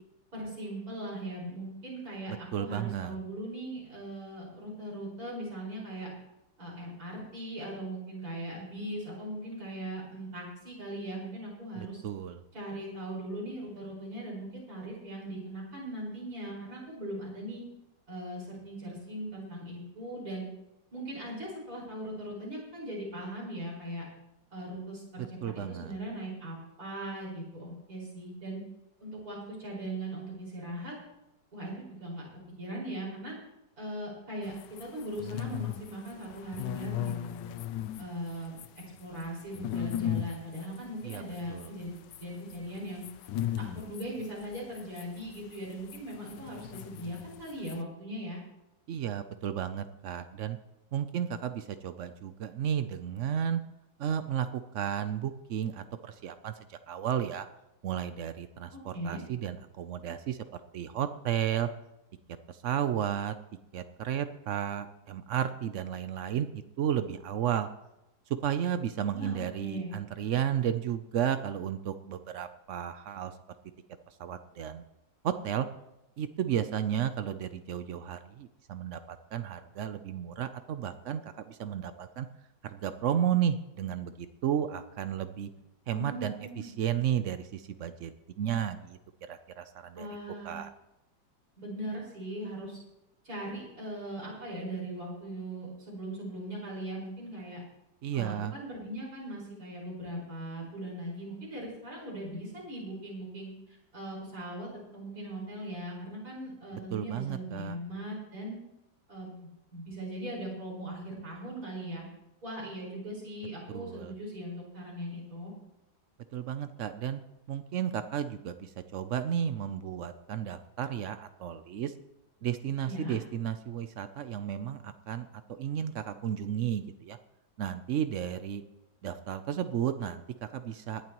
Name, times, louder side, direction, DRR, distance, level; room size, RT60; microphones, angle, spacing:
voice 1, 0.3-6.1 6.6-12.0 12.5-17.6 18.1-20.5 20.9-24.0 24.5-28.6 29.0-30.9 31.5-32.2 32.6-33.3 33.8-34.5 34.8-37.5 38.0-43.1 43.6-48.4 58.7-59.2 69.1-69.9 85.9-86.7 90.0-90.6 91.6-92.8 93.2-97.6 98.1-108.6 109.1-112.0 112.4-115.5 122.8-123.2, right 1 dB, 50° right, -4 dB, 5.7 m, -39 dB
voice 2, 2.5-3.2 11.8-12.4 25.2-25.9 41.0-41.2 41.5-41.7 48.9-50.6 50.9-53.6 54.0-57.5 57.8-61.7 62.5-63.3 63.7-66.5 66.8-67.7 68.3-73.3 74.1-74.8 75.2-75.7 76.2-82.3 82.6-85.5 85.9-89.0 89.3-90.1 90.4-90.7 98.0-98.5 106.9-107.8 113.7-114.1 116.3-117.2 117.5-121.9 122.4-127.2 127.6-128.6 129.0-131.0, right 9 dB, 80° right, 10 dB, 0.6 m, -33 dB
sound 1, 34.4-47.8, left 11 dB, 75° left, 1.3 m, -38 dB
19.5 x 11.5 x 3.0 m, 0.90 s
omnidirectional pair, 2.0 m